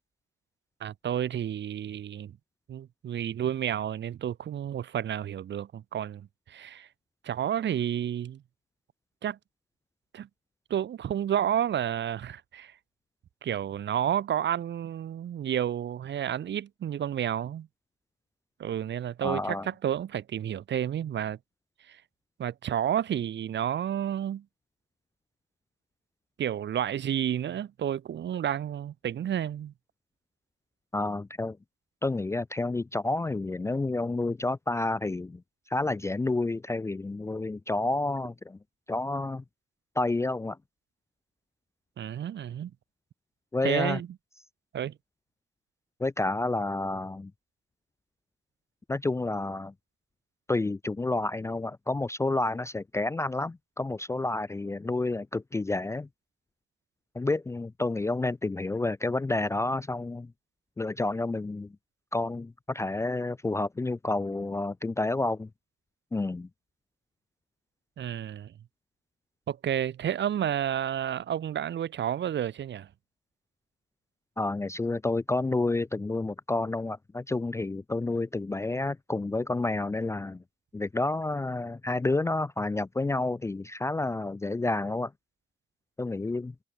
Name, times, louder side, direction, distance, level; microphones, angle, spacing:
voice 1, 0.8-2.4 2.7-6.9 7.2-8.4 9.2-9.4 10.1-10.3 10.7-12.7 13.4-17.7 18.6-21.4 21.9-22.0 22.4-24.4 26.4-29.7 42.0-42.7 43.6-44.1 44.7-45.0 68.0-68.5 69.5-72.9, right 10 dB, 65° right, 3.6 m, -31 dB
voice 2, 19.2-19.7 30.9-31.6 32.0-35.4 35.7-38.6 38.9-39.4 40.0-40.6 43.5-44.0 46.0-47.3 48.9-49.7 50.5-56.1 57.1-60.3 60.8-61.7 62.1-65.5 66.1-66.5 74.4-80.4 80.7-85.1 86.0-86.5, left 2 dB, 15° left, 0.5 m, -29 dB
cardioid pair, 90°, 20 cm